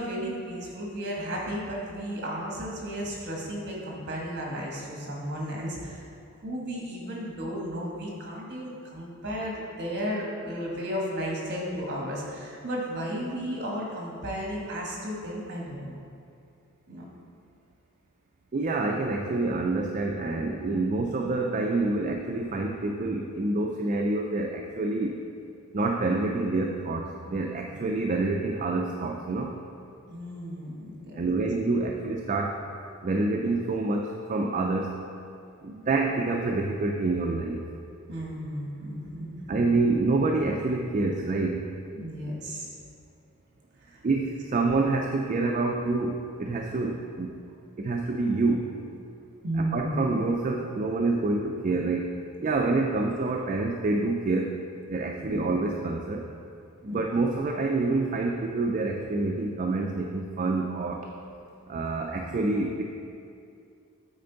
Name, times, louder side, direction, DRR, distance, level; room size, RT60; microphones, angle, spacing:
voice 1, 0.0-6.0 6.4-16.0 16.9-17.0 30.1-31.3 38.1-39.7 42.0-42.7 43.9-44.0 49.4-50.0 55.2-55.5 56.8-57.0, equal, 50° right, -2 dB, 1.4 m, -34 dB
voice 2, 18.5-25.2 25.7-29.5 31.1-32.6 33.0-34.9 35.6-37.6 39.5-41.7 44.0-47.4 47.8-48.9 49.7-52.1 52.4-54.5 54.9-56.2 56.8-61.1 61.7-62.8, right 3 dB, 35° right, 1 dB, 0.4 m, -27 dB
8.8 x 4.4 x 3.9 m, 2.5 s
head